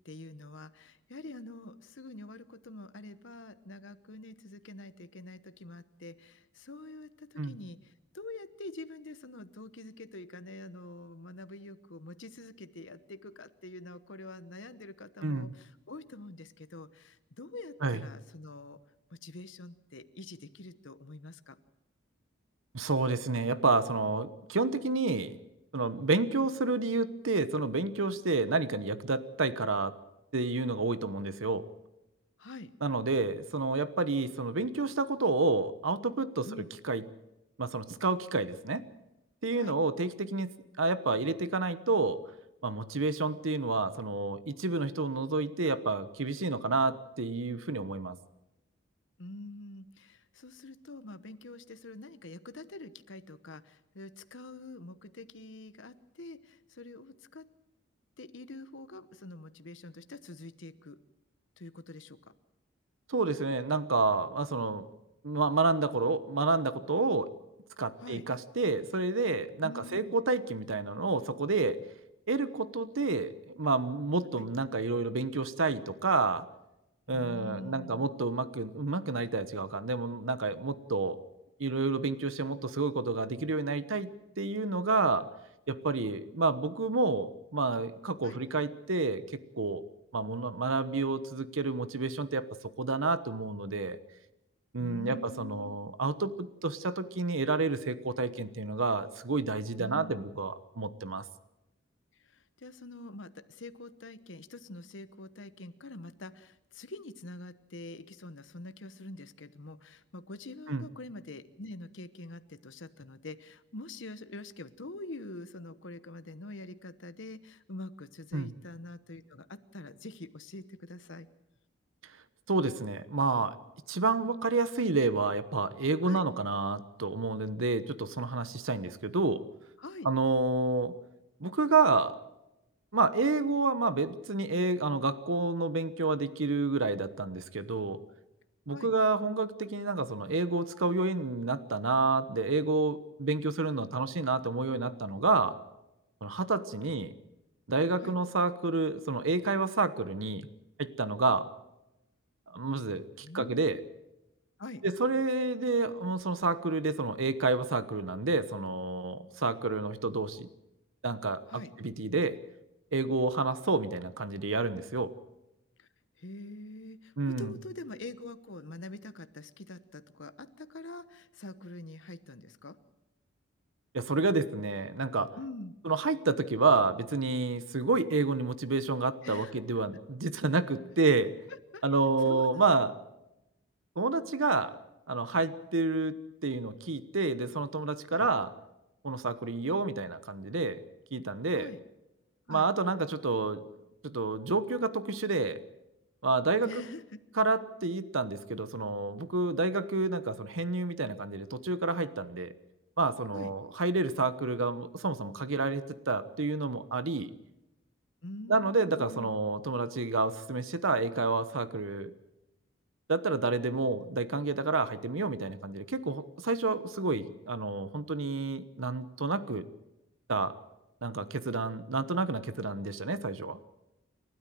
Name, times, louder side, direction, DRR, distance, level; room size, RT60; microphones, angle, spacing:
voice 1, 0.0-18.8 19.2-21.6 32.4-32.7 36.4-36.7 39.6-39.7 49.2-57.4 58.2-61.0 61.6-62.2 68.0-68.2 69.6-70.1 74.3-74.4 77.1-78.1 88.2-88.4 94.8-95.7 99.8-100.1 102.6-121.3 126.1-126.2 129.8-130.1 138.7-138.9 148.0-148.2 153.2-153.7 154.6-154.8 161.5-161.7 165.8-165.9 166.2-172.8 175.4-175.7 179.2-179.6 181.7-181.8 182.2-182.6 188.1-188.3 191.5-191.8 192.5-192.7 196.6-197.2 203.3-203.5 208.2-209.3, left 2 dB, 70° left, 13 dB, 1.1 m, -45 dB
voice 2, 15.2-15.5 17.8-18.0 22.7-25.4 25.7-29.9 30.3-31.6 32.8-36.5 36.8-37.0 37.6-38.8 39.4-42.2 42.6-48.2 63.1-64.9 65.2-67.3 67.8-71.8 72.3-76.5 77.1-81.2 81.6-85.3 85.7-89.2 89.5-89.8 90.1-92.4 92.8-94.0 94.7-101.2 110.7-110.8 118.3-118.5 122.5-123.6 123.9-129.4 130.0-131.0 131.4-132.2 132.9-138.0 138.7-145.6 146.2-147.1 147.7-150.5 150.8-151.5 152.5-153.8 154.8-160.5 161.0-162.4 162.9-165.1 167.2-167.5 173.9-175.4 175.8-181.3 181.8-182.9 184.0-184.7 185.1-188.5 189.0-190.8 191.1-191.7 192.5-193.6 194.0-195.6 196.2-196.7 197.4-202.5 203.0-207.3 208.5-212.1 213.1-219.7 220.3-220.5 221.0-223.6, right 3 dB, 85° right, 14 dB, 1.1 m, -29 dB
29.0 x 12.5 x 7.7 m, 0.91 s
head